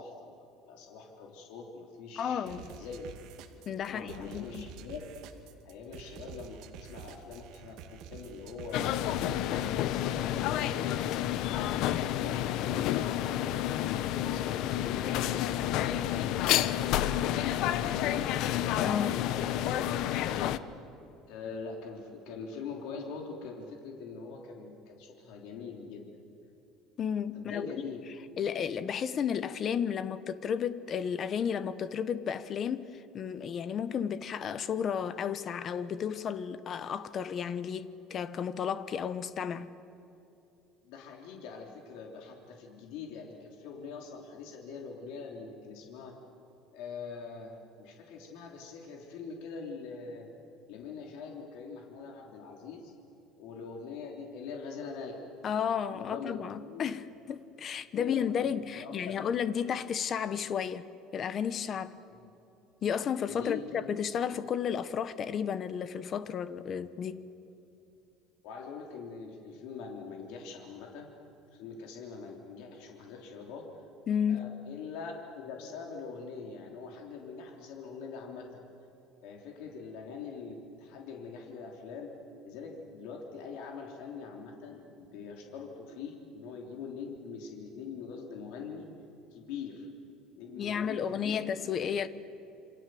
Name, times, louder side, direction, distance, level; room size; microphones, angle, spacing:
voice 1, 0.0-3.1 3.8-5.0 5.6-10.9 11.9-18.3 18.9-19.8 20.2-20.8 21.3-26.1 27.3-28.0 40.8-46.1 46.7-50.3 50.7-52.9 53.4-55.2 55.9-56.9 57.9-58.5 58.7-59.1 62.1-62.2 63.3-63.9 68.4-71.1 71.5-73.6 74.3-78.6 79.2-82.1 82.4-88.9 89.3-89.9 90.4-91.5, left 5 dB, 75° left, 3.4 m, -43 dB
voice 2, 2.2-2.7 3.7-4.7 18.8-19.2 27.0-27.7 28.4-39.7 55.4-62.0 62.8-67.3 74.1-74.5 90.6-92.1, left 8 dB, 35° left, 1.0 m, -33 dB
sound 1, 2.5-9.8, right 7 dB, 60° right, 2.2 m, -48 dB
sound 2, 8.7-20.6, left 12 dB, 55° left, 0.9 m, -30 dB
28.0 x 26.0 x 7.8 m
cardioid pair, 160°, 0 cm